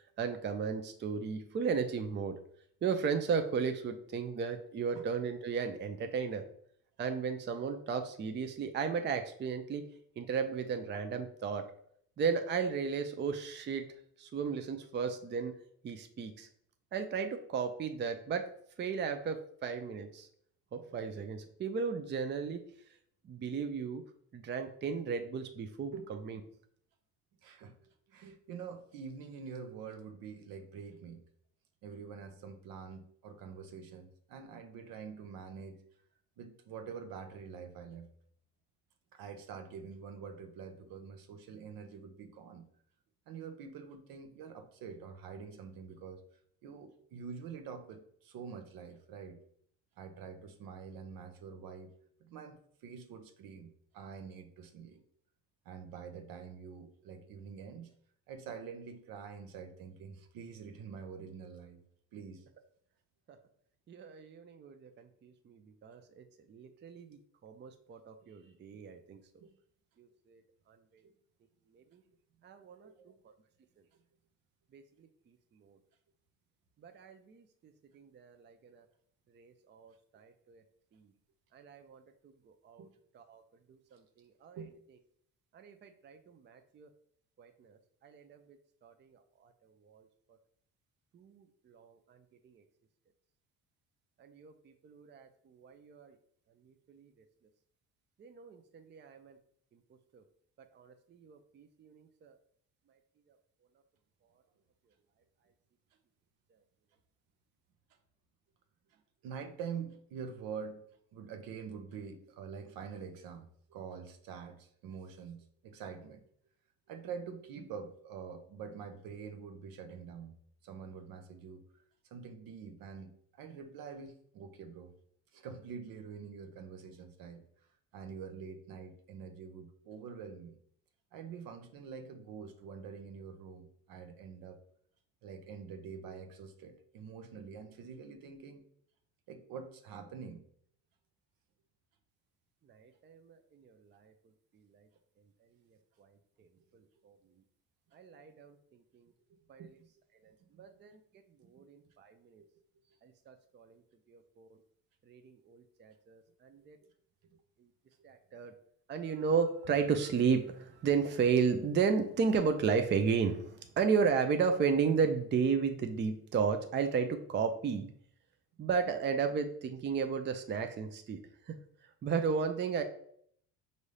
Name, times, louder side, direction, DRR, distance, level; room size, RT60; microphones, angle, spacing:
voice 1, 0.2-2.4 2.8-6.4 7.0-9.8 10.2-11.7 12.2-13.8 14.2-15.5 15.8-16.5 16.9-18.5 18.8-20.3 20.7-22.6 23.3-24.0 24.3-25.9 26.3-26.4 63.9-69.2 70.0-70.4 71.8-71.9 72.4-72.9 74.7-74.8 75.6-75.8 76.8-77.4 77.9-78.8 79.3-80.6 80.9-81.0 81.5-82.0 82.6-82.9 83.1-83.4 83.7-83.8 84.2-84.6 85.5-86.9 87.4-87.8 88.0-88.4 88.8-89.2 89.9-90.0 91.1-92.2 92.5-92.6 94.2-96.1 96.9-97.1 98.2-99.4 100.1-100.2 100.8-102.3 142.7-144.1 144.7-144.8 147.0-147.1 147.9-148.5 148.9-149.0 149.5-149.6 150.6-151.0 151.5-152.4 153.0-153.8 154.1-154.5 155.1-156.8 158.0-158.5 158.9-167.9 168.6-171.2 171.5-171.6 172.0-172.8, right 6 dB, 30° right, 6 dB, 0.5 m, -34 dB
voice 2, 25.9-26.5 27.4-31.2 31.8-35.9 36.4-38.1 39.1-42.7 43.3-49.4 50.0-51.9 52.2-55.0 55.6-57.9 58.3-61.8 62.1-62.4 68.2-68.5 69.4-69.5 71.0-71.1 72.8-73.2 82.8-82.9 83.9-84.0 84.6-84.7 108.9-110.8 111.1-116.2 116.9-120.4 120.6-124.9 125.3-127.4 127.9-130.6 131.1-134.6 135.2-138.6 139.3-140.4 149.3-149.9 150.5-150.8 151.6-151.7 152.4-152.5 152.9-153.0 157.2-157.4, right 6 dB, 70° right, 8 dB, 0.8 m, -46 dB
5.3 x 2.7 x 3.2 m, 0.64 s
supercardioid pair, 85°, 36 cm